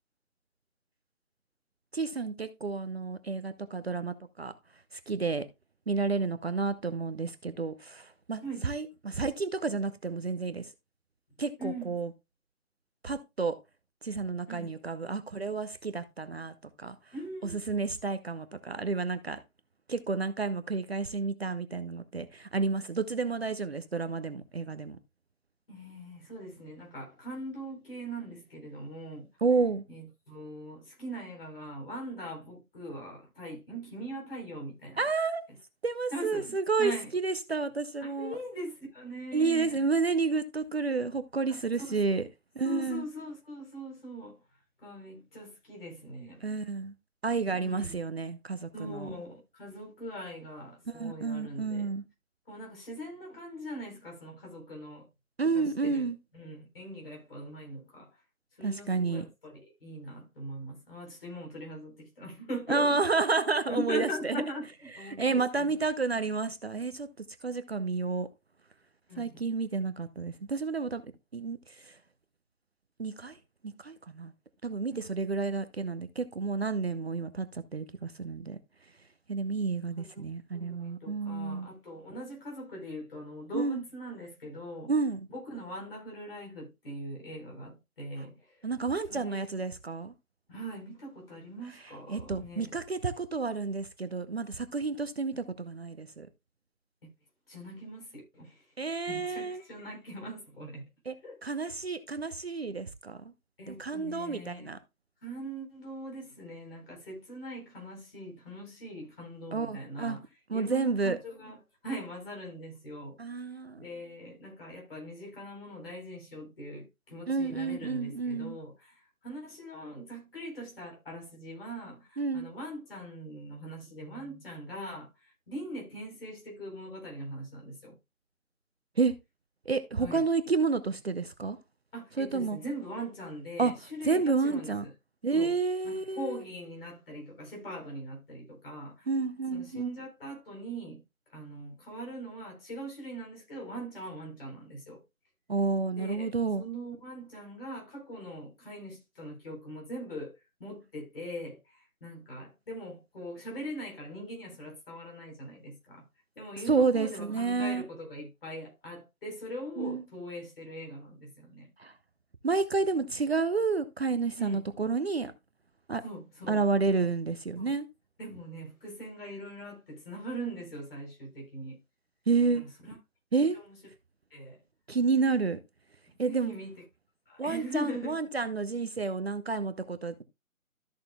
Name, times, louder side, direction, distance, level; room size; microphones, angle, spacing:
voice 1, 1.9-4.5 5.1-5.5 5.9-10.7 11.4-12.1 13.0-13.6 14.0-17.0 17.4-19.4 19.9-25.0 29.4-29.8 35.0-35.4 35.8-38.4 39.3-42.3 42.6-43.1 46.4-46.9 47.2-49.1 50.9-52.0 55.4-56.2 58.6-59.2 62.7-64.4 64.9-68.3 69.2-71.0 71.3-72.0 73.0-73.4 73.6-74.3 74.6-78.6 79.3-81.7 83.5-83.8 84.9-85.3 88.6-90.1 91.8-96.3 98.8-99.6 101.1-101.2 101.4-103.3 103.7-104.8 109.5-110.2 110.5-111.2 113.2-113.8 117.3-118.6 122.2-122.5 129.0-129.1 129.7-131.6 132.2-132.6 133.6-133.7 134.0-134.8 135.2-136.4 139.1-139.9 145.5-146.6 156.7-157.8 159.8-160.0 161.8-161.9 162.4-165.3 165.9-166.0 166.5-167.9 172.3-172.6 173.3-173.6 174.9-175.6 176.2-176.5 177.4-180.2, right 4 dB, 45° right, 0.7 m, -30 dB
voice 2, 11.6-11.9 14.5-14.7 17.1-17.6 25.7-29.3 29.9-35.0 36.1-37.1 38.0-39.9 41.5-41.6 41.9-42.0 42.6-44.4 44.8-46.4 47.6-48.0 48.7-51.9 52.5-55.1 55.5-56.1 56.3-58.1 58.6-63.0 63.7-65.7 69.1-69.4 74.9-75.1 80.0-80.1 80.5-84.9 85.3-88.7 89.1-89.6 90.5-92.8 97.5-98.6 99.1-100.8 101.2-101.7 103.6-104.7 105.2-110.2 110.5-111.6 111.8-113.2 113.8-128.0 130.0-130.2 131.9-134.9 135.3-135.5 135.8-139.1 139.5-141.0 141.3-145.0 145.9-146.3 146.6-156.0 156.4-161.7 164.4-164.6 166.0-166.6 167.6-167.7 168.2-171.8 172.5-173.0 174.3-174.6 176.2-176.7 177.3-178.2, right 1 dB, 40° left, 4.1 m, -41 dB
13.5 x 6.6 x 2.3 m
figure-of-eight pair, 160°, 43 cm